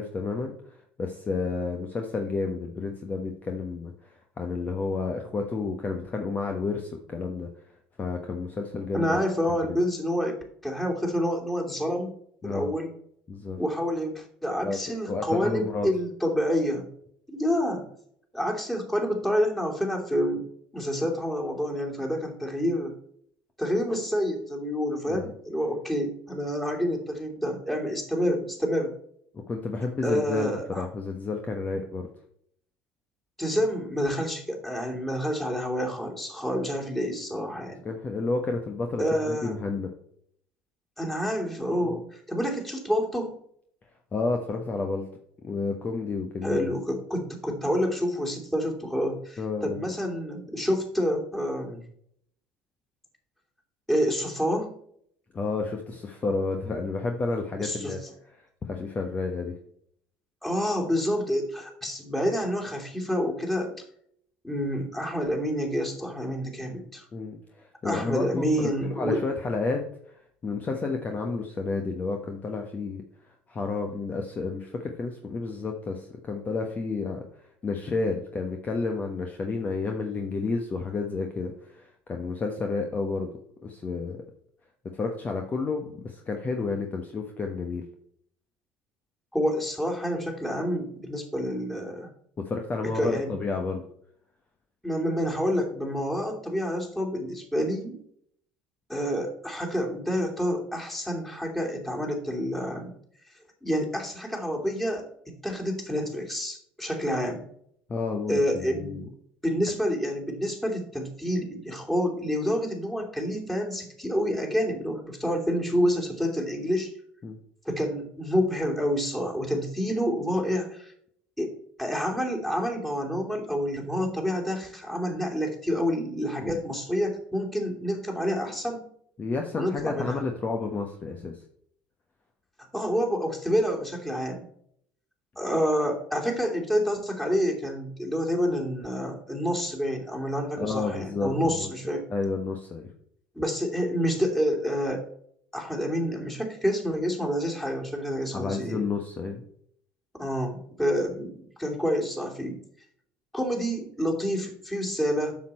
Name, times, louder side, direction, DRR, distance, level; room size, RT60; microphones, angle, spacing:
voice 1, 0.0-7.5 8.0-9.2 9.7-9.8 12.4-12.8 13.3-13.6 14.6-14.8 15.1-15.9 25.1-25.3 29.3-32.1 37.8-39.9 41.8-41.9 44.1-45.0 45.4-46.7 49.4-49.9 55.3-58.3 58.6-59.5 67.1-70.2 70.4-83.3 83.6-84.2 84.9-87.8 92.4-93.8 107.9-109.1 117.2-117.4 126.4-126.6 129.2-131.4 140.6-141.7 142.1-142.9 148.3-149.4, left 4 dB, 35° left, 4 dB, 1.1 m, -31 dB
voice 2, 8.9-10.4 10.6-12.2 12.4-12.9 13.6-16.9 17.3-17.9 18.3-20.4 20.7-22.9 23.6-28.9 30.0-30.8 33.4-37.8 39.0-39.6 41.0-43.3 46.4-51.8 53.9-54.7 57.6-58.0 60.4-63.7 64.4-67.0 67.8-69.2 89.3-92.1 92.8-93.3 94.8-98.0 98.9-102.9 103.6-107.4 108.3-109.1 109.4-116.9 117.6-120.9 121.4-121.5 121.8-128.9 129.6-130.2 132.7-134.5 135.4-142.1 143.3-145.0 145.5-148.9 150.2-152.6 153.3-155.4, equal, 5° left, 0 dB, 2.8 m, -28 dB
7.3 x 6.4 x 4.3 m, 0.65 s
hypercardioid pair, 70°, 5 cm